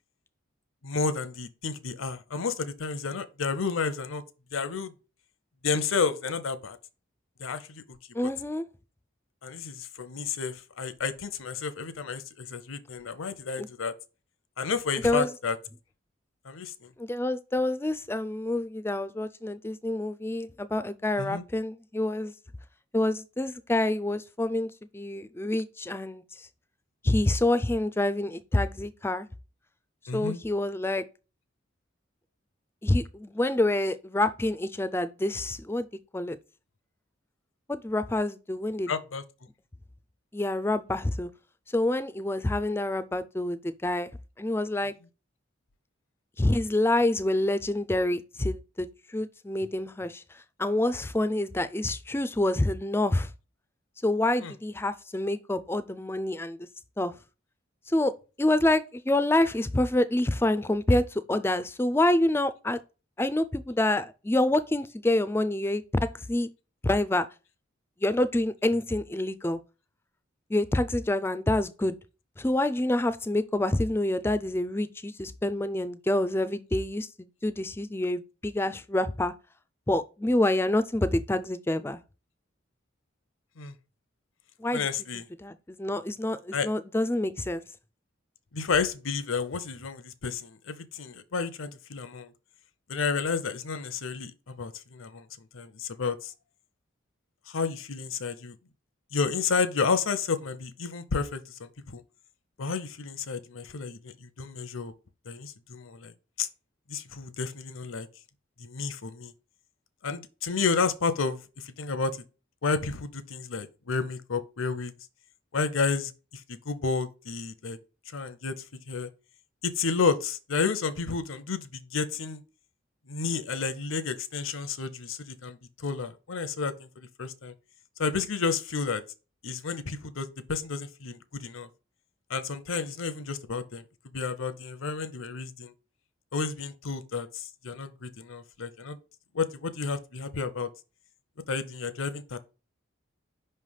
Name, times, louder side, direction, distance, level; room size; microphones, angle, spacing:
voice 1, 0.8-4.2 4.5-4.9 5.6-6.8 7.4-8.0 8.2-8.3 9.4-13.9 14.6-15.6 16.4-16.9 21.2-21.4 30.1-30.4 38.9-39.2 54.4-54.5 83.6-83.7 84.7-85.3 86.5-86.7 88.5-92.3 92.9-95.3 95.5-96.3 97.5-98.5 99.1-102.0 102.6-104.9 105.3-106.1 106.4-106.5 106.9-108.1 108.6-109.3 110.0-112.2 112.6-114.9 115.5-117.8 118.1-118.6 118.9-119.1 119.6-122.4 123.1-127.5 128.0-129.0 129.4-131.7 132.3-133.8 134.1-135.7 136.3-139.0 139.3-140.7 141.5-142.4, left 5 dB, 85° left, 0.7 m, -31 dB
voice 2, 8.1-8.7 13.6-13.7 15.0-15.3 17.0-22.3 22.9-26.5 27.0-29.3 30.1-31.0 32.8-35.9 36.1-36.4 37.7-38.9 40.3-41.3 41.7-44.9 46.4-48.9 49.1-50.2 50.6-53.3 54.0-56.7 57.0-57.1 57.9-62.8 63.2-66.5 66.8-67.3 68.0-69.6 70.5-72.0 72.4-79.3 79.9-82.0 84.6-84.8 85.4-87.6, left 1 dB, 10° left, 0.3 m, -27 dB
5.5 x 3.3 x 5.5 m
head